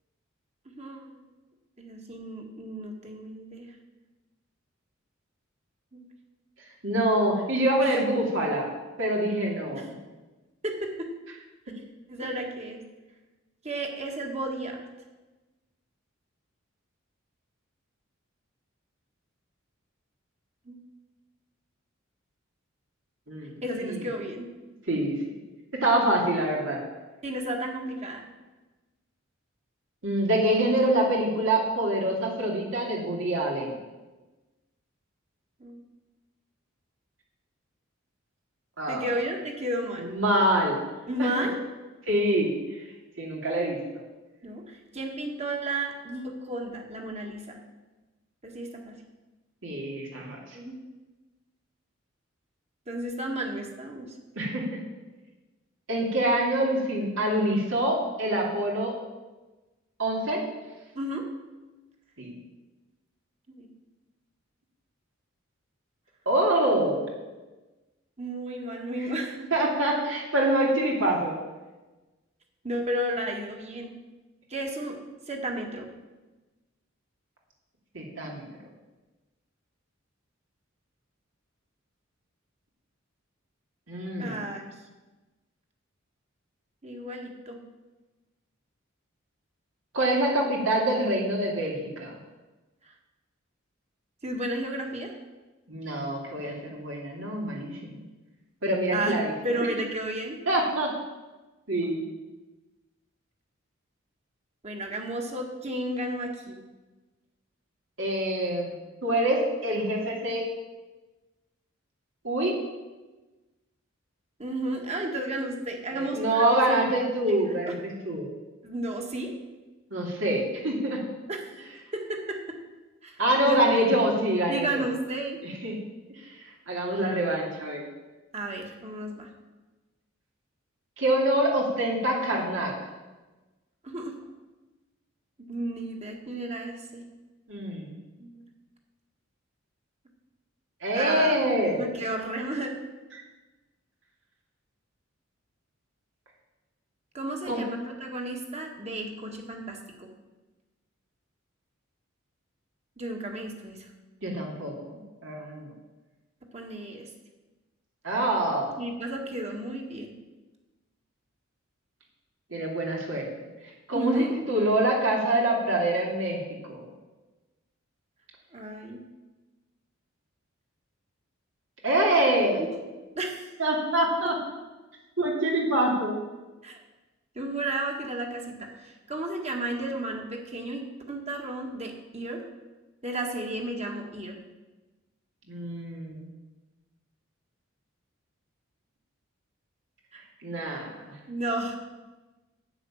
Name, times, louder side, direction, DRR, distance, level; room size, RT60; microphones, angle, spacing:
voice 1, 0.8-1.2 1.8-3.7 5.9-6.1 9.7-9.9 10.6-11.1 12.1-12.8 13.6-14.8 20.7-20.8 23.6-24.5 27.2-28.2 35.6-35.8 38.9-40.1 41.1-41.6 44.4-47.6 48.4-49.0 50.5-50.7 52.9-54.1 61.0-61.2 63.5-63.7 68.2-69.5 72.6-73.9 74.5-75.0 75.3-75.9 84.2-84.7 86.8-87.6 92.8-92.9 94.2-95.1 98.9-99.2 99.4-100.4 104.6-106.6 114.4-117.7 118.6-119.3 121.3-121.6 121.9-122.4 123.0-123.7 124.5-125.4 128.3-129.3 133.8-134.1 135.4-137.0 138.2-138.4 140.9-141.4 141.6-142.7 147.1-150.1 153.0-153.9 156.5-157.1 158.1-158.2 158.8-160.1 163.9-164.4 168.5-169.0 172.6-172.8 173.1-173.5 176.6-176.8 177.4-180.8 181.1-182.4 183.0-184.4 190.1-190.2 191.3-191.8, right 1 dB, 35° right, 2 dB, 1.9 m, -33 dB
voice 2, 6.8-8.7 9.0-10.0 23.3-23.5 23.8-24.0 24.9-25.1 25.7-26.8 30.0-33.7 38.8-39.0 40.0-40.8 42.1-42.5 43.2-44.0 49.6-50.4 54.4-54.8 55.9-58.9 60.0-60.4 62.2-62.3 66.3-67.0 69.5-71.4 77.9-78.4 83.9-84.4 89.9-92.1 95.7-98.0 98.6-99.3 100.5-100.9 101.7-102.0 108.0-108.7 109.0-110.4 112.2-112.5 115.9-118.3 119.9-121.0 123.2-124.8 125.4-125.8 126.7-127.9 131.0-132.7 137.5-137.9 140.8-141.8 147.5-147.6 154.2-154.9 155.2-155.7 158.0-158.7 162.5-163.5 163.9-166.4 166.7-166.8 171.8-172.6 173.6-174.3 175.2-176.2 185.5-186.3 190.4-191.0, right 1 dB, 70° right, -2 dB, 2.6 m, -25 dB
9.8 x 8.9 x 7.3 m, 1.2 s
head